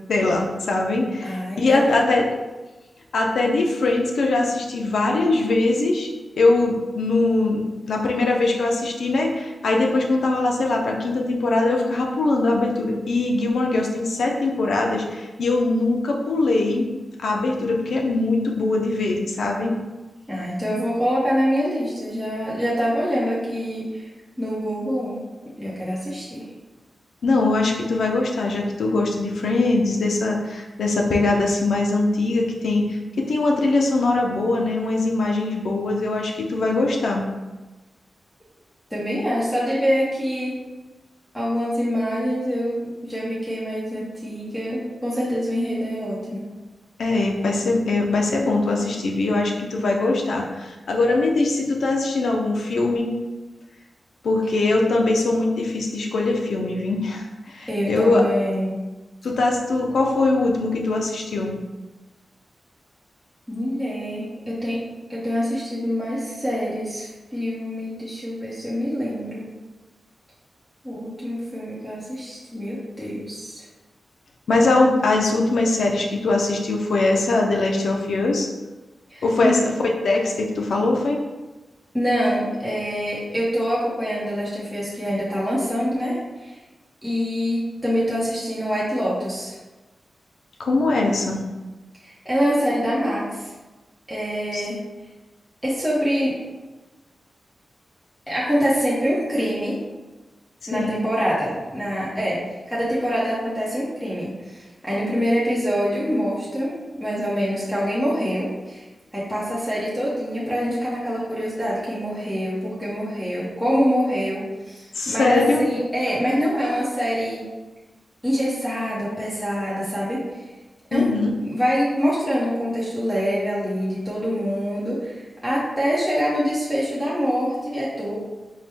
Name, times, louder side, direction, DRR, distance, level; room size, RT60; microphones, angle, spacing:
voice 1, 0.1-2.3 3.1-6.1 6.4-7.6 7.9-16.9 17.2-19.8 27.2-37.3 47.0-53.1 54.2-58.2 59.2-61.6 74.5-78.5 79.2-79.6 80.0-81.2 90.6-91.4 94.5-94.7 100.7-101.0 114.9-115.7 120.9-121.3, left 2 dB, 85° left, 0 dB, 0.5 m, -21 dB
voice 2, 1.2-2.0 20.3-24.1 24.4-25.2 25.6-26.4 38.9-40.6 41.3-46.5 57.7-58.8 63.5-64.8 65.1-69.5 70.8-73.7 79.1-79.6 81.9-86.6 87.0-89.6 92.0-93.5 94.1-94.8 95.6-96.4 98.3-99.8 100.7-102.4 102.7-106.7 107.0-108.8 109.1-117.4 118.2-120.2 120.9-121.1 121.5-128.2, equal, ahead, -8 dB, 0.8 m, -25 dB
4.4 x 2.1 x 3.4 m, 1.2 s
wide cardioid pair, 170°, 0 cm